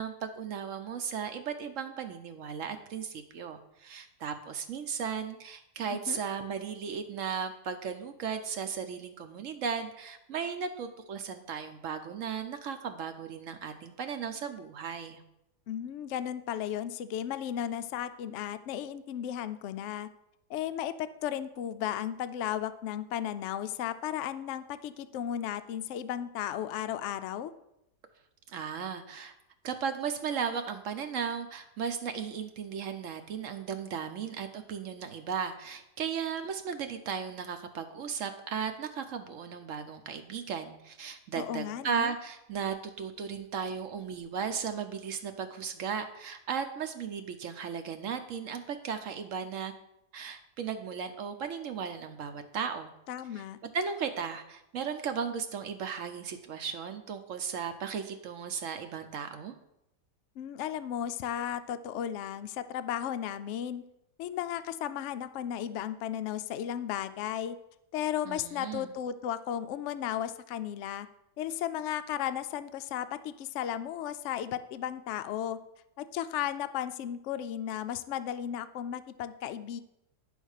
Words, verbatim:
ang pag-unawa mo sa iba't ibang paniniwala at prinsipyo. Tapos minsan, kahit Mhm. sa maliliit na pagkalugad sa sariling komunidad, may natutuklasan tayong bago na nakakabago rin ng ating pananaw sa buhay. Hmm, ganun pala yun. Sige, malinaw na sa akin at naiintindihan ko na. Eh, maepekto rin po ba ang paglawak ng pananaw sa paraan ng pakikitungo natin sa ibang tao araw-araw? Ah, Kapag mas malawak ang pananaw, mas naiintindihan natin ang damdamin at opinyon ng iba. Kaya mas madali tayong nakakapag-usap at nakakabuo ng bagong kaibigan. Oo nga, Dagdag no? pa, natututo rin tayong umiwas sa mabilis na paghusga at mas binibigyang halaga natin ang pagkakaiba na pinagmulan o paniniwala ng bawat tao. Tama. Matanong kita, meron ka bang gustong ibahaging sitwasyon tungkol sa pakikitungo sa ibang tao? Hmm, alam mo, sa totoo lang, sa trabaho namin, may mga kasamahan ako na iba ang pananaw sa ilang bagay. Pero mas Mhm. natututo akong umunawa sa kanila dahil sa mga karanasan ko sa pakikisalamuha sa iba't ibang tao. At saka napansin ko rin na mas madali na akong makipagkaibig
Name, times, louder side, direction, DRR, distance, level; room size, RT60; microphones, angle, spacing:
voice 1, 0.0-15.2 28.5-29.3 29.6-49.7 50.1-52.9 53.3-53.4 53.7-59.5 68.3-68.9, right 6 dB, 60° right, 8 dB, 0.9 m, -36 dB
voice 2, 15.7-20.1 20.5-27.5 41.4-42.1 53.1-53.6 60.4-63.8 64.2-67.6 67.9-71.1 71.4-75.6 76.0-79.8, left 10 dB, 85° left, 11 dB, 0.6 m, -35 dB
10.0 x 3.6 x 6.4 m, 0.83 s
omnidirectional pair, 1.8 m